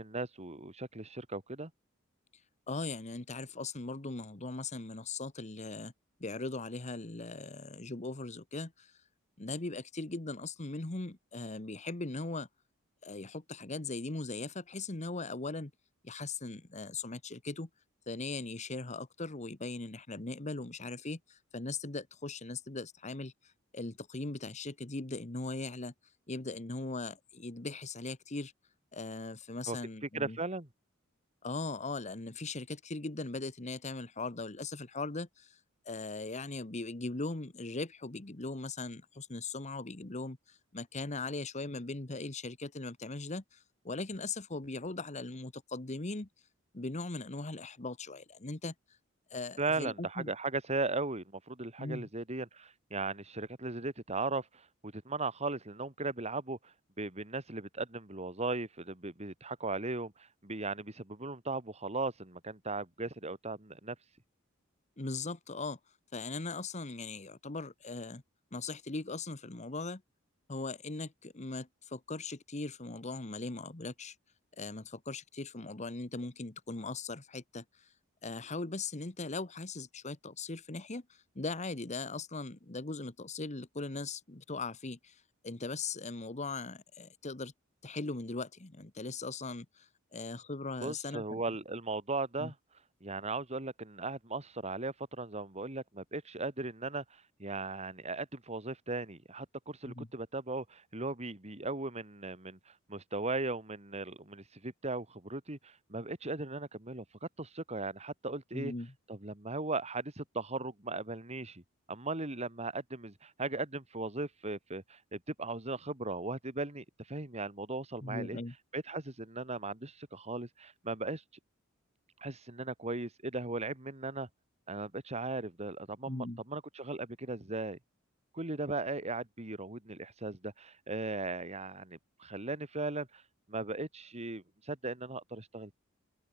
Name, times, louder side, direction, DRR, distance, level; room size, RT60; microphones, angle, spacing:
voice 1, 0.0-1.7 29.7-29.8 30.1-30.7 49.6-54.5 54.8-60.1 60.4-63.9 90.8-92.5 93.0-97.0 97.4-108.7 109.1-111.6 111.9-118.4 118.7-121.2 122.2-124.3 124.7-127.8 128.3-133.2 133.5-135.8, right 3 dB, 30° right, 3.2 m, -37 dB
voice 2, 2.7-5.9 6.2-9.0 9.4-12.5 13.0-15.7 16.0-17.7 18.1-25.9 26.3-28.5 28.9-30.4 31.4-35.6 35.8-46.3 46.7-48.7 49.3-50.3 51.8-52.1 65.0-65.8 66.1-68.2 68.5-70.0 70.5-74.1 74.6-77.9 78.2-87.5 87.8-91.4 92.4-92.5 99.9-100.1 108.5-108.9 118.0-118.5 126.1-126.4, left 3 dB, 35° left, 1.3 m, -39 dB
open air
head